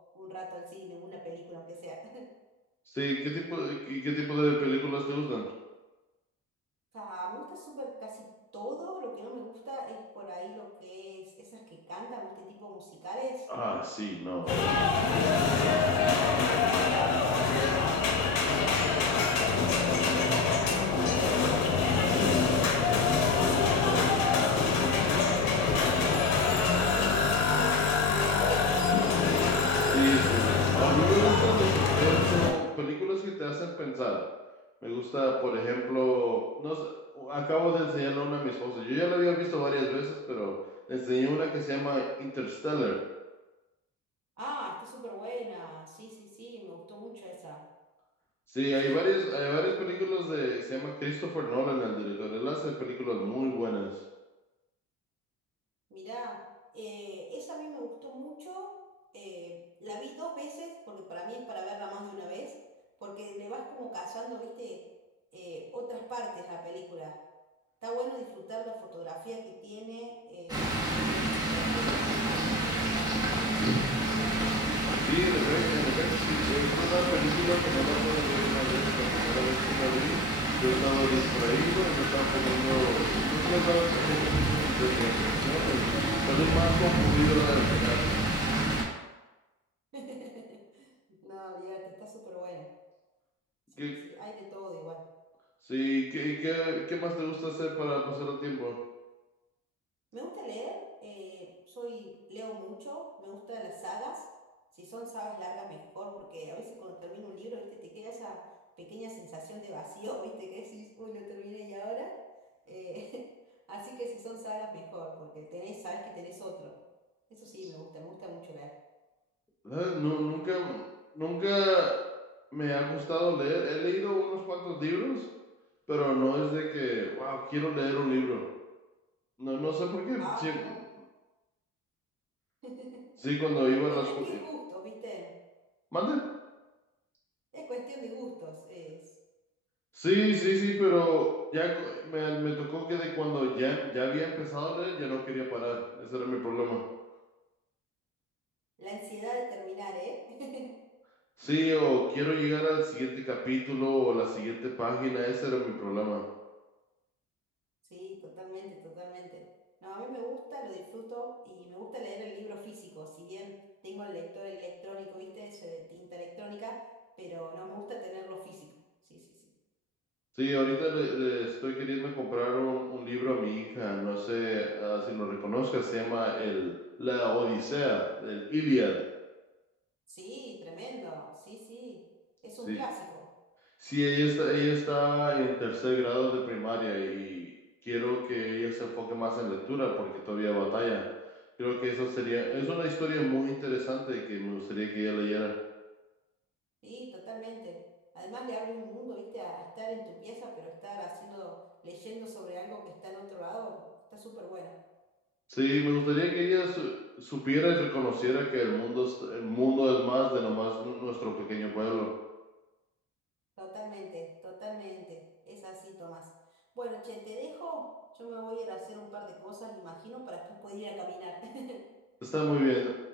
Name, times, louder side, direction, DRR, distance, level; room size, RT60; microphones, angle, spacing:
voice 1, 0.1-2.3 6.9-8.3 8.5-13.5 14.4-14.9 15.8-17.7 18.2-20.5 20.8-21.4 21.9-24.9 25.3-26.8 27.1-29.4 29.8-30.2 44.4-47.6 48.8-49.1 55.9-56.4 56.7-58.7 59.1-62.5 63.0-64.8 65.3-67.1 67.8-74.0 89.9-90.9 91.2-92.7 93.8-95.0 100.1-104.2 104.7-108.4 108.8-112.1 112.7-113.2 113.7-116.8 117.3-118.7 130.2-130.8 132.6-133.0 133.9-135.3 137.5-139.0 148.8-150.7 157.9-159.4 159.8-163.5 163.8-166.8 167.2-168.7 169.1-169.3 180.1-182.0 182.4-183.2 196.8-197.8 198.1-201.5 201.8-204.7 213.6-216.2 216.8-217.9 218.1-221.8, right 1 dB, 45° right, -2 dB, 0.9 m, -41 dB
voice 2, 2.9-5.5 13.5-14.5 22.1-22.4 29.9-30.5 30.7-34.2 34.8-40.5 40.9-43.0 48.5-54.0 75.0-80.2 80.6-88.0 93.8-93.9 95.6-98.7 117.6-117.7 119.6-120.8 121.1-121.9 122.5-125.3 125.9-128.4 129.4-130.6 133.2-134.4 135.9-136.2 139.9-146.8 151.4-156.2 170.4-176.7 177.0-179.0 182.7-182.8 183.8-187.5 187.8-191.0 191.6-195.5 205.5-212.1 222.2-222.9, equal, 5° left, -4 dB, 0.4 m, -30 dB
sound 1, 14.5-32.5, left 5 dB, 80° left, 0.5 m, -26 dB
sound 2, 70.5-88.8, right 1 dB, 10° right, 0.7 m, -29 dB
3.3 x 2.1 x 2.5 m, 1.1 s
supercardioid pair, 75°, 36 cm